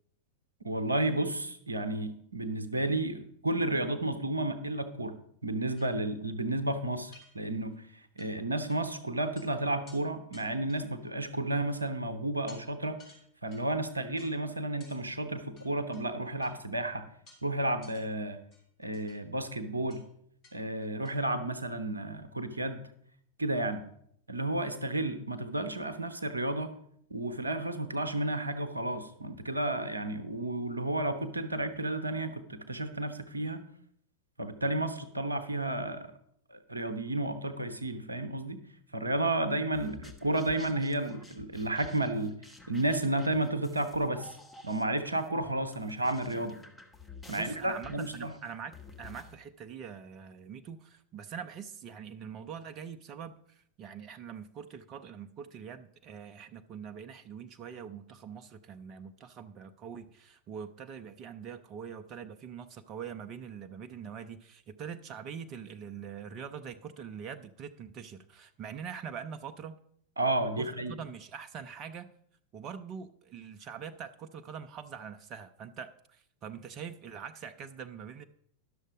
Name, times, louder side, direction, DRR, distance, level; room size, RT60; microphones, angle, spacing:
voice 1, 0.6-13.0 13.4-17.1 17.4-18.4 18.8-20.0 20.5-22.8 23.4-23.8 24.3-26.7 27.1-33.6 34.4-36.1 36.5-38.6 38.9-42.4 42.7-44.4 44.6-46.6 47.3-48.3 70.2-70.9, right 1 dB, 80° right, 11 dB, 0.8 m, -32 dB
sound 1, 5.8-5.9 6.5-6.6 7.1-7.7 8.2-8.3 8.7-8.9 9.1-9.5 9.9-10.0 10.3-11.1 11.7-12.0 12.5-12.6 13.0-13.7 14.2-14.3 14.8-15.0 15.6-16.0 16.4-16.6 17.3-17.4 17.8-18.1 18.5-19.2 19.9-20.0 20.4-20.6 20.8-21.2, left 2 dB, 35° left, 3.3 m, -57 dB
sound 2, 39.7-49.3, left 3 dB, 10° left, 1.3 m, -51 dB
voice 2, 47.3-69.7 70.6-72.1 72.5-78.2, right 7 dB, 35° right, 8 dB, 0.6 m, -44 dB
11.5 x 6.5 x 4.9 m, 0.68 s
figure-of-eight pair, 90°, 0 cm